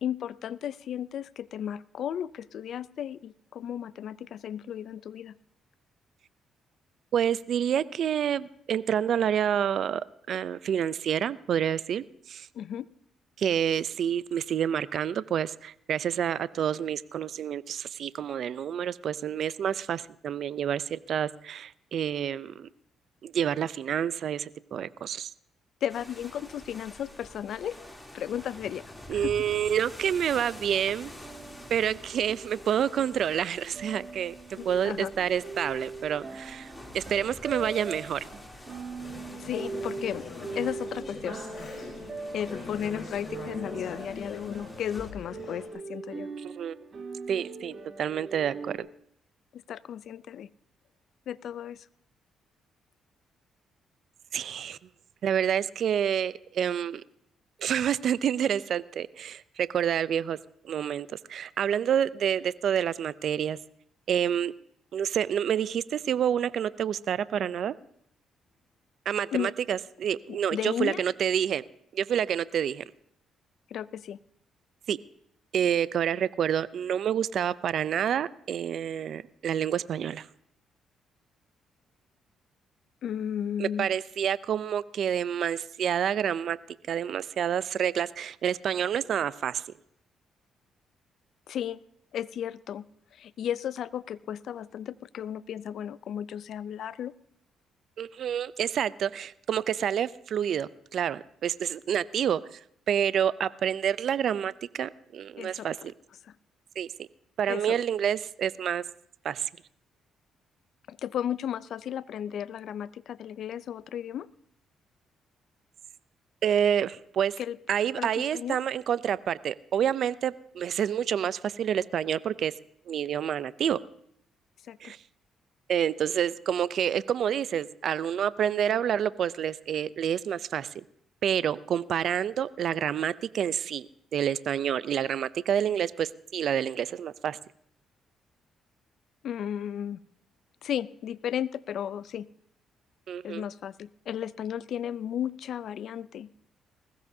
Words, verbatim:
importante sientes que te marcó lo que estudiaste y cómo matemáticas ha influido en tu vida? Pues diría que entrando al área, eh, financiera, podría decir, Ujú, que sí me sigue marcando, pues, gracias a a todos mis conocimientos así como de números, pues, me es más fácil también llevar ciertas, em, llevar la finanza y ese tipo de cosas. ¿te va bien con tus finanzas personales? Pregunta seria. Mm, no que me va bien, pero que me puedo controlar, o sea, que que puedo Ajá. estar estable, pero esperemos que me vaya mejor. Sí, porque esa es otra cuestión, el poner en práctica en la vida diaria de uno, qué es lo que más cuesta, siento yo, Ujú. Sí, sí, totalmente de acuerdo. estar consciente de de todo eso. Sí, la verdad es que, em, fue bastante interesante recordar viejos momentos. Hablando de de esto de las materias, em, no sé, ¿no me dijiste si hubo una que no te gustara para nada? Ah, Mm, matemáticas, sí, no, ¿de yo fui la niña? que no te dije, yo fui la que no te dije. Creo que sí. Sí, eh, que ahora recuerdo, no me gustaba para nada, eh, la lengua española. Me Mm, parecía como que demasiada gramática, demasiadas reglas. El español no es nada fácil. sí, es cierto. Y eso es algo que cuesta bastante porque uno piensa, bueno, como yo sé hablarlo. Ujú, exacto, como que sale fluido, claro, pues es nativo, pero aprender la gramática mm, no es Es otra fácil. cosa, Sí, sí. Para es mí el otra inglés es más fácil. ¿Te fue mucho más fácil aprender la gramática del inglés o otro idioma Eh, que pues el ahí propio ahí español? está en contraparte. Obviamente, pues es mucho más fácil el español porque es mi idioma nativo. Exacto. Eh, Entonces, como que es como dices, al uno aprender a hablarlo, pues les, eh, le es más fácil. Pero comparando la gramática en sí del español y la gramática del inglés, pues sí, la del inglés es más fácil. Mm, sí, diferente, pero sí, es Ujú. más fácil. El español tiene mucha variante.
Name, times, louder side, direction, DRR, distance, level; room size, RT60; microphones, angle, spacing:
voice 1, 0.0-5.4 12.5-12.9 25.8-27.8 28.1-28.9 29.1-29.3 34.6-35.1 39.4-40.2 40.6-41.4 42.3-46.3 49.5-50.5 51.3-51.9 69.3-69.5 70.3-71.0 73.7-74.2 83.0-83.9 91.5-91.8 92.1-92.9 93.1-97.1 105.4-105.7 106.2-106.3 107.5-107.8 110.9-114.3 117.4-117.6 118.0-118.6 124.7-124.9 139.2-140.0 140.6-142.3 143.2-146.3, left 9 dB, 70° left, 18 dB, 0.4 m, -34 dB
voice 2, 7.1-12.5 13.4-22.7 23.2-25.3 29.1-31.1 31.7-38.3 46.4-46.8 47.3-48.9 54.3-54.8 55.2-57.0 57.6-60.4 60.6-63.6 64.1-64.5 64.9-67.7 69.1-71.6 71.9-72.8 74.9-75.0 75.5-80.3 83.6-86.6 86.9-89.6 98.0-105.8 106.8-107.1 107.4-108.8 109.2-109.5 116.4-117.4 117.7-122.5 122.9-123.8 124.8-125.0 125.7-130.7 131.2-133.9 134.1-137.4 143.1-143.4, right 9 dB, 65° right, 17 dB, 0.4 m, -28 dB
sound 1, 25.9-45.1, left 1 dB, 15° left, 2.9 m, -48 dB
sound 2, 31.2-48.8, right 4 dB, 45° right, 2.0 m, -41 dB
Conversation / Chatter, 39.0-45.7, left 4 dB, 45° left, 3.9 m, -42 dB
20.0 x 16.0 x 2.7 m, 0.69 s
cardioid pair, 90°, 0 cm